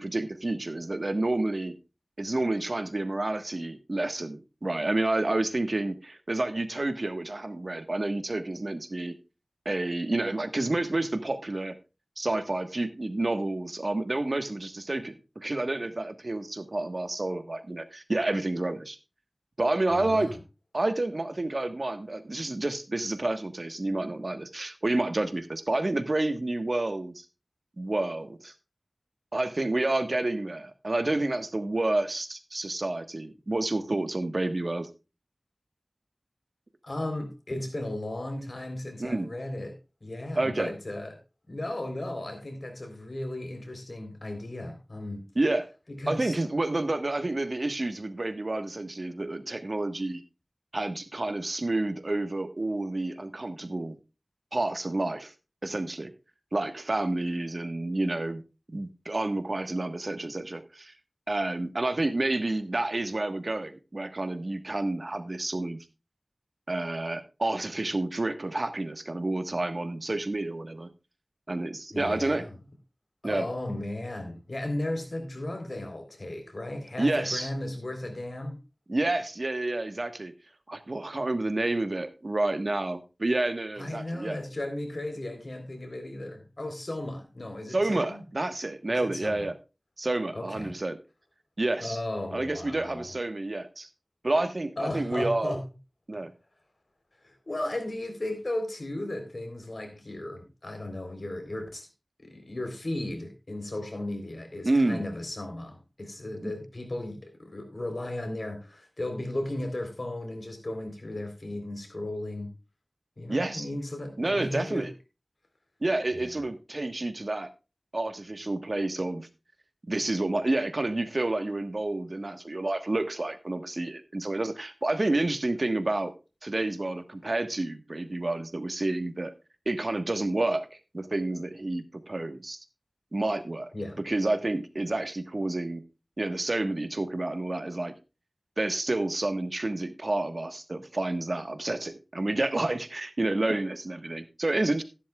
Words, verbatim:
predict the future is that they're normally, it's normally trying to be a morality lesson, right? I mean, I, I was thinking there's like Utopia, which I haven't read, but I know Utopia is meant to be a, you know, like, because most, most of the popular sci-fi few novels, um, they're all, most of them are just dystopian, because I don't know if that appeals to a part of our soul of like, you know, yeah, everything's rubbish. But I mean, I like, I don't think I'd mind. Uh, this is just this is a personal taste, and you might not like this, or you might judge me for this. But I think the Brave New World world, I think we are getting there, and I don't think that's the worst society. What's your thoughts on Brave New World? Um, it's been a long time since I've Mm. read it. Yeah, Okay. but uh, no, no, I think that's a really interesting idea. Um, Yeah, I think because 'cause what the, the, the- I think that the issues with Brave New World essentially is that the technology had kind of smoothed over all the uncomfortable parts of life, essentially, like families and, you know, unrequited love, et cetera, et cetera. Um, and I think maybe that is where we're going, where kind of you can have this sort of uh, artificial drip of happiness kind of all the time on social media or whatever. And it's, yeah, I don't know. yeah. Yeah. Oh man. Yeah, and there's the drug they all take, right? Half a Yes. gram is worth a damn. Yes. Yeah, yeah, yeah, exactly. I, well, I can't remember the name of it right now. But yeah, no, no, I exactly. know, Yeah. that's driving me crazy. I can't think of it either. Oh, Soma. No, is it Soma? Soma, that's it. Is Nailed it it. Yeah, yeah. Soma? Soma, Okay. one hundred percent. Yes. Oh, And I guess we don't have a wow. Soma yet. But I think I think we are. Oh. No. Well, and do you think though too that things like your, I don't know, your your your feed in social media is kind Mm. of a soma? It's uh, that people y- re- rely on their, they'll be looking at their phone and just going through their feed and scrolling. You know what I Yes. mean? So that No, no, maybe you're, definitely. Yeah, it, it sort yeah. of takes you to that artificial place of this is what my, yeah, it kind of, you feel like you're involved and that's what your life looks like, when obviously it, in some way it doesn't. But I think the interesting thing about today's world or compared to Brave New World is that we're seeing that it kind of doesn't work. The things that he proposed might work, Yeah. because I think it's actually causing, you know, the Soma that you talk about and all that is like, there's still some intrinsic part of us that finds that upsetting, and we get like, you know, loneliness and everything. So it is interesting.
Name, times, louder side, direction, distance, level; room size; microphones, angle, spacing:
voice 1, 0.0-1.7 2.2-9.2 9.6-11.8 12.2-19.0 19.6-20.4 20.7-27.2 27.8-28.5 29.3-34.9 39.0-39.3 40.4-40.7 45.3-45.7 46.1-50.2 50.7-53.9 54.5-55.3 55.6-56.1 56.5-58.4 58.7-60.9 61.3-65.8 66.7-70.9 71.5-72.5 73.2-73.5 77.0-77.5 78.9-80.3 80.7-84.4 87.7-89.5 90.0-91.0 91.6-92.0 92.3-93.9 94.2-95.6 96.1-96.3 104.6-105.0 106.4-106.5 113.3-113.7 114.2-114.9 115.8-117.5 117.9-119.3 119.9-126.1 126.4-129.3 129.6-130.7 130.9-132.6 133.1-133.7 134.0-135.8 136.2-137.9 138.6-144.8, right 2 dB, 65° right, 1.3 m, -29 dB
voice 2, 19.9-20.4 36.8-39.7 40.0-41.2 41.5-45.2 45.9-46.4 71.9-72.5 73.2-78.6 83.8-88.2 88.9-89.5 90.3-90.8 91.8-93.1 94.8-95.6 96.1-96.2 97.2-101.9 102.2-112.5 113.2-114.9 116.1-116.3 133.7-134.0, left 1 dB, 70° left, 3.7 m, -35 dB
14.0 x 11.5 x 2.3 m
wide cardioid pair, 45°, 0 cm